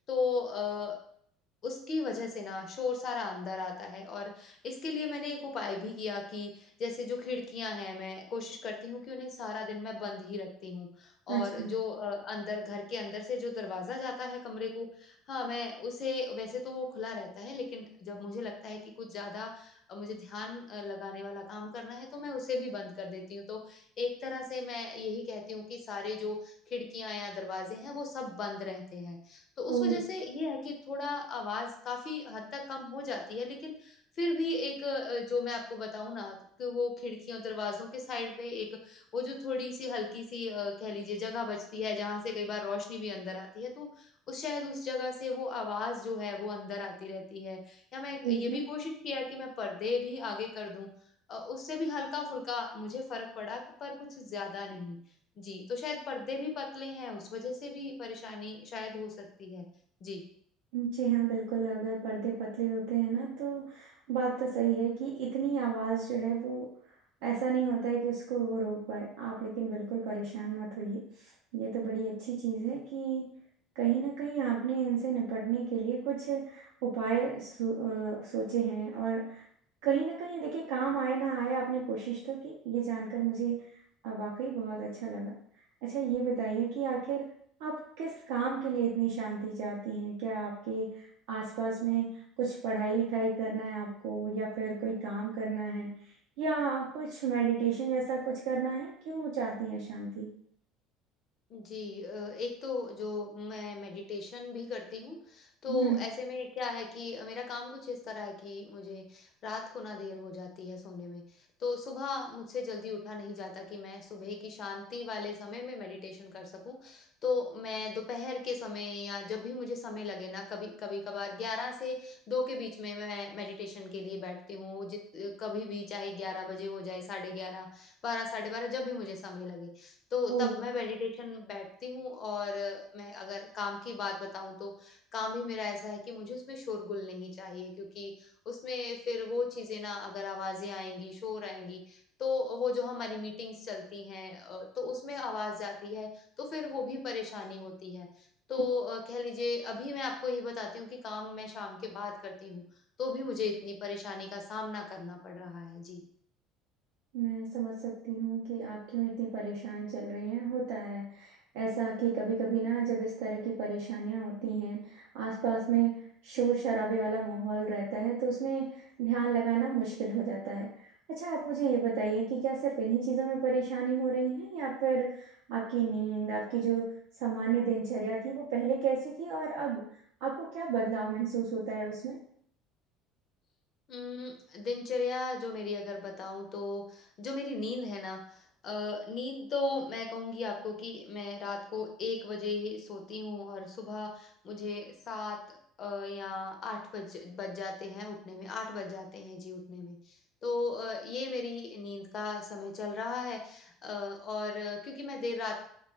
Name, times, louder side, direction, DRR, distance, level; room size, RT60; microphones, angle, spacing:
voice 1, 0.1-0.9 1.6-50.9 51.3-55.0 55.4-59.7 60.0-60.2 101.5-152.6 153.0-156.0 183.9-200.2 200.4-205.6, left 4 dB, 35° left, 3 dB, 0.4 m, -37 dB
voice 2, 11.3-11.7 29.7-30.0 48.2-48.6 60.7-66.7 67.2-71.0 71.5-73.3 73.8-79.4 79.8-83.6 84.0-85.3 85.8-87.3 87.6-90.9 91.3-95.9 96.4-100.3 105.7-106.0 130.3-130.6 157.1-170.7 171.1-179.8 180.2-182.2, right 6 dB, 90° right, -3 dB, 0.4 m, -32 dB
2.2 x 2.1 x 3.1 m, 0.65 s
cardioid pair, 160°, 0 cm